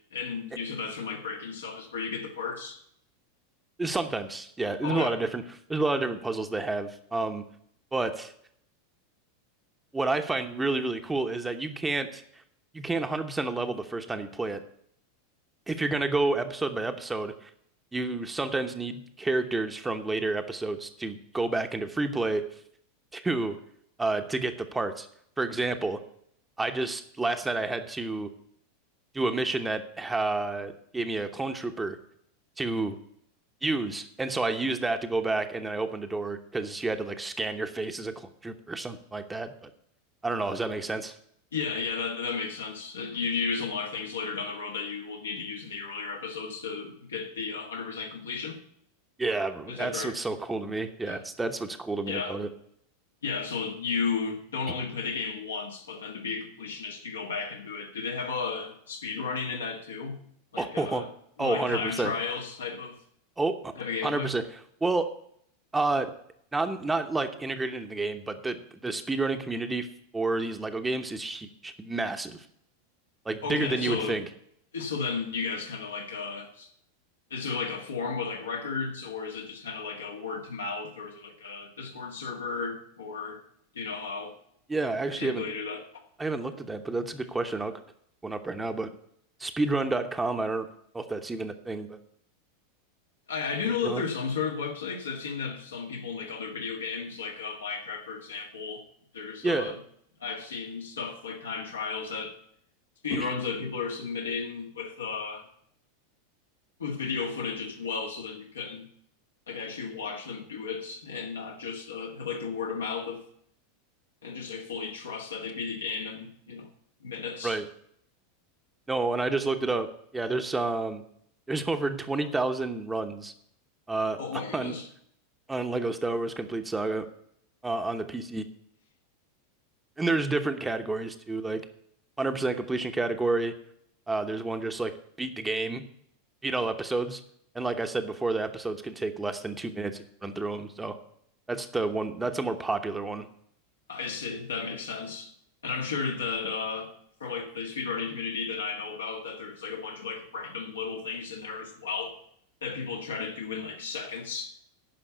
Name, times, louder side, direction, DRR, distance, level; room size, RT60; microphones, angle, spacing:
voice 1, 0.1-2.8 4.8-5.2 41.5-48.6 49.7-50.2 51.1-51.2 52.1-52.4 53.2-60.2 60.5-61.1 61.4-63.0 63.8-64.3 73.4-74.2 74.7-76.7 77.3-83.4 83.7-84.3 85.2-86.0 93.3-98.8 99.1-99.8 100.2-102.3 103.0-105.4 106.8-108.9 109.5-113.2 114.2-116.7 117.0-117.6 124.2-124.9 143.9-145.3 145.6-146.9 147.2-152.1 152.6-154.5, left 5 dB, 75° left, 2 dB, 1.8 m, -34 dB
voice 2, 3.8-5.4 5.7-7.4 7.9-8.3 9.9-12.2 12.7-14.6 15.7-17.5 17.9-22.4 23.1-23.6 24.0-25.1 25.4-26.0 26.6-28.3 29.1-32.0 32.6-33.0 33.6-39.7 40.2-41.1 49.2-52.5 60.6-61.0 61.4-62.1 63.4-63.7 64.0-64.4 64.8-65.1 65.7-66.1 66.5-72.5 73.2-74.2 84.7-85.5 86.2-87.7 88.2-88.9 89.4-90.7 90.9-92.0 93.6-94.0 99.4-99.8 103.1-103.3 117.4-117.6 118.9-121.0 121.5-123.3 123.9-124.8 125.5-127.1 127.6-128.4 130.0-131.7 132.2-133.5 134.1-135.9 136.4-137.2 137.5-141.0 141.5-143.3, right 3 dB, 10° right, 7 dB, 1.0 m, -30 dB
10.5 x 5.7 x 8.1 m, 0.69 s
figure-of-eight pair, 90°, 0 cm